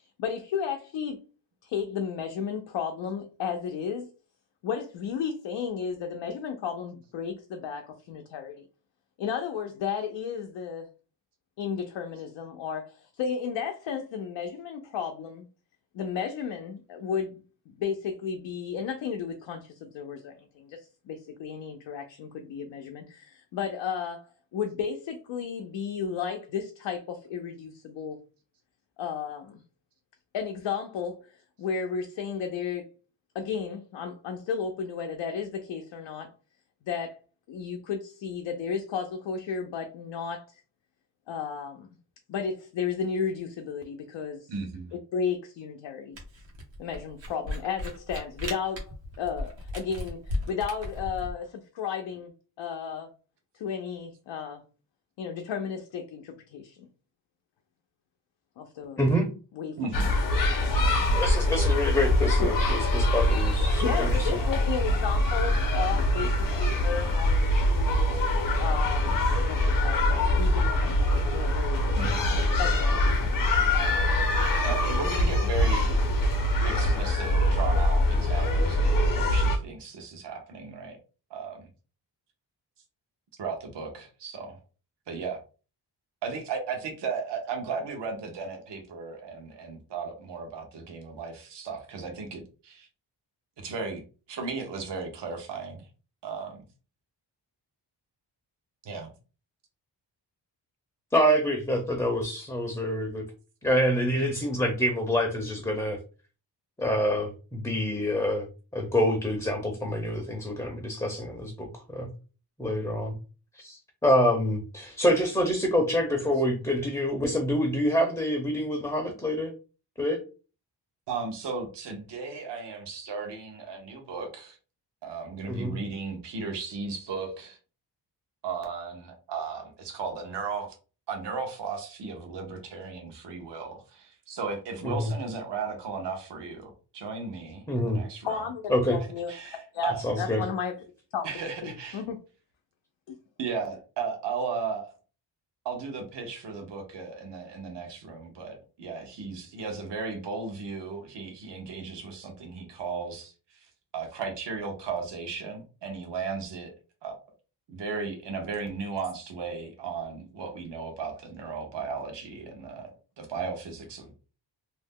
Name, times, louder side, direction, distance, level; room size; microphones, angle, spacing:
voice 1, 0.2-1.2 1.6-4.1 4.6-8.6 9.2-10.9 11.6-15.5 15.9-17.4 17.8-20.8 21.1-28.2 29.0-29.6 30.3-32.9 33.3-36.3 36.8-37.2 37.5-40.4 41.3-41.9 42.3-44.5 44.9-46.2 46.8-52.3 52.6-53.1 53.5-54.6 55.2-56.9 58.6-59.0 59.5-59.9 60.5-60.9 62.4-62.5 63.8-68.1 68.6-71.0 71.3-71.9 72.6-72.9 138.2-140.8 141.1-141.3 141.6-142.2 143.1-143.2, left 6 dB, 85° left, 0.5 m, -33 dB
voice 2, 44.5-44.9 59.8-60.2 71.9-72.2 74.6-76.0 76.6-81.0 81.3-81.7 83.4-84.6 85.1-85.4 86.2-92.9 93.6-94.0 94.3-95.9 96.2-96.6 98.8-99.1 121.1-124.6 125.0-127.6 128.4-130.8 131.1-138.4 139.3-140.0 141.2-142.0 143.4-144.9 145.6-153.7 153.9-156.7 157.0-157.2 157.7-162.9 163.2-164.1, right 5 dB, 70° right, 0.9 m, -35 dB
Camera, 46.2-51.3, left 1 dB, 90° right, 1.1 m, -35 dB
voice 3, 59.0-59.3 61.1-64.4 101.1-103.2 103.6-106.0 106.8-112.1 112.6-113.1 113.6-119.5 120.0-120.2 125.5-125.7 134.8-135.1 137.7-138.0 138.7-139.0 140.0-140.4, equal, 10° left, 0.6 m, -26 dB
sound 1, 59.9-79.6, left 1 dB, 50° left, 0.7 m, -24 dB
2.6 x 2.1 x 3.5 m
wide cardioid pair, 110°, 43 cm